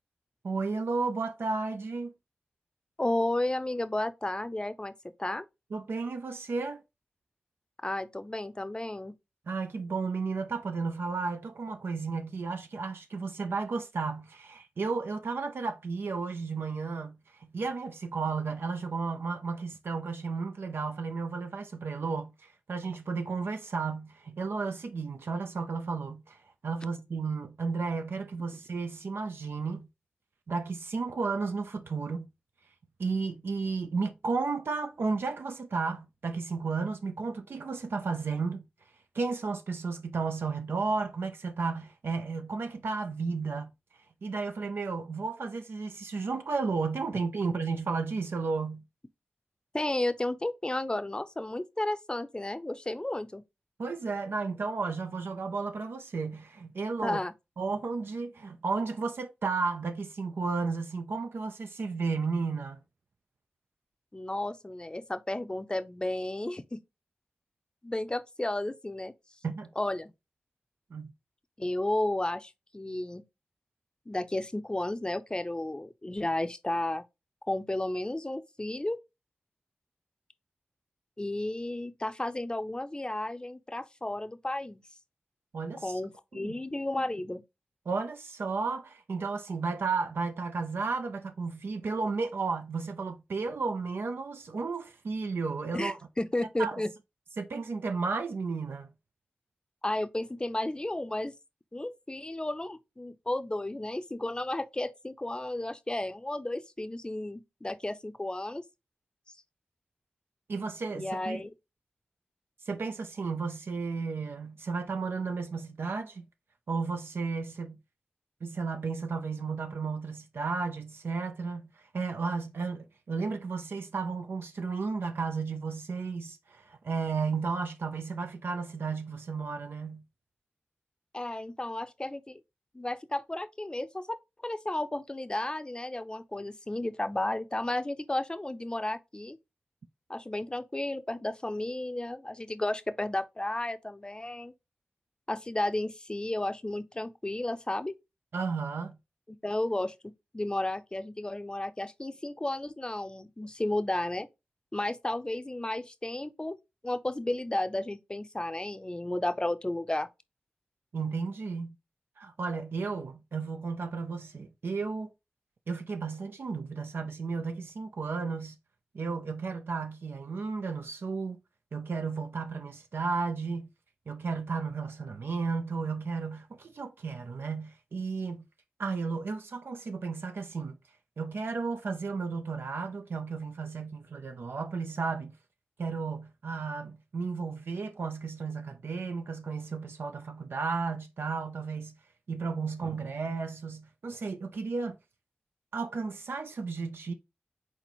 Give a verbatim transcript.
Oi, Elô, boa tarde. Oi, amiga, boa tarde. E aí, como é que você tá? Tô bem, e você? Ai, tô bem também. Ai, que bom, menina, tá podendo falar? Eu tô com uma coisinha aqui, acho que, acho que você vai gostar. Eu, eu tava na terapia hoje de manhã e a minha psicóloga, ela jogou uma, uma, uma questão que eu achei muito legal. Eu falei, meu, eu vou levar isso pra Elô pra gente poder conversar. Elô, é o seguinte, olha só o que ela falou. Ela falou assim, André, eu quero que você se imagine daqui cinco anos no futuro. E, e me conta onde é que você está daqui cinco anos, me conta o que que você está fazendo, quem são as pessoas que estão ao seu redor, como é que você está, como é que tá a vida. E daí eu falei, meu, vou fazer esse exercício junto com a Elô. Tem um tempinho pra gente falar disso, Elô? Tem, eu tenho um tempinho agora. Nossa, muito interessante, né? Gostei muito. Pois é, não, então, ó, já vou jogar a bola para você. Elô, Tá. onde, onde que você tá daqui cinco anos, assim, como que você se vê, menina? Nossa, menina, essa pergunta é bem, bem capciosa, assim, né? Olha, Hum, eu acho que daqui a cinco anos, né, eu quero já estar com pelo menos um filho e estar fazendo alguma viagem para fora do país, Olha com o filho e o marido. Olha só, então assim, vai estar vai tá casada, vai estar com um filho, pelo menos, ó, você falou pelo menos um filho. Elo- tá- Você pensa em ter mais, menina? Ah, eu penso em ter mais de um, mas um filho ou, não, ou dois, né? Em cinco anos, não, mas é porque é de cinco anos, eu acho que é um ou dois filhos em, daqui a cinco anos. E você, E você, pen- aí, você pensa assim, você, você vai estar morando na mesma cidade? Ou você, você, sei lá, pensa talvez em mudar para uma outra cidade, etcétera. É, ó, as- é, eu lembro que vocês estavam construindo a casa de vocês, é, então acho que talvez você vai ficar na cidade que você mora, né? é, então, acho que a gente vai ficar por aqui mesmo, só se aparecer uma oportunidade, né, de alguma coisa assim, de trabalho e tal, mas a gente gosta muito de morar aqui, acho bem tranquilo, perto da família, a gente gosta que é perto da praia também, a cidade em si eu acho muito tranquila, sabe? Aham. Então eu gosto de morar aqui, a gente gosta de morar aqui. Acho que em cinco anos não, se mudar, né? Mas talvez em mais tempo, uma possibilidade da gente pensar, né? Em mudar para outro lugar. Entendi. Olha, eu, eu vou contar pra você. Eu, eu fiquei bastante em dúvida, sabe? Assim, meu, daqui cinco anos, eu, eu quero estar aqui ainda no sul, eu quero voltar pra minha cidade, eu quero estar no relacionamento, eu quero. O que que eu quero, né? E, ah, Elo, eu só consigo pensar que assim, eu quero fazer o meu doutorado, que é o que eu vim fazer aqui em Florianópolis, sabe? Quero ah, me envolver com as questões acadêmicas, conhecer o pessoal da faculdade e tal, talvez ir para alguns congressos. Não sei, eu queria alcançar esse objetivo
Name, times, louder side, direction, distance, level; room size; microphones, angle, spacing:
voice 1, 0.4-2.1 5.7-6.8 9.5-29.9 30.5-32.3 33.0-38.7 39.1-43.7 44.2-48.8 53.8-57.2 57.6-62.8 69.4-69.7 70.9-71.1 85.5-86.0 86.3-86.6 87.9-96.0 96.6-96.8 97.4-98.9 110.5-111.4 112.6-116.3 116.7-117.8 118.4-130.0 148.3-149.0 160.9-161.8 162.2-165.1 165.7-168.6 168.9-171.4 171.7-173.7 174.1-178.5 178.8-180.8 181.2-185.4 185.8-192.0 192.3-195.0 195.7-197.1, right 4 dB, 85° right, 0.4 m, -33 dB
voice 2, 3.0-4.9 5.2-5.5 7.8-9.1 49.7-53.4 57.0-57.3 64.1-66.8 67.8-69.1 69.8-70.1 71.6-73.2 74.1-77.0 77.5-79.0 81.2-84.8 85.8-87.4 95.7-96.9 99.8-101.3 101.7-108.6 111.0-111.5 131.1-132.4 132.7-134.2 134.4-139.4 140.1-144.5 145.3-147.9 149.3-154.3 154.7-156.6 156.8-160.1, left 1 dB, 25° left, 0.5 m, -33 dB
4.2 x 4.0 x 2.9 m
cardioid pair, 45°, 4 cm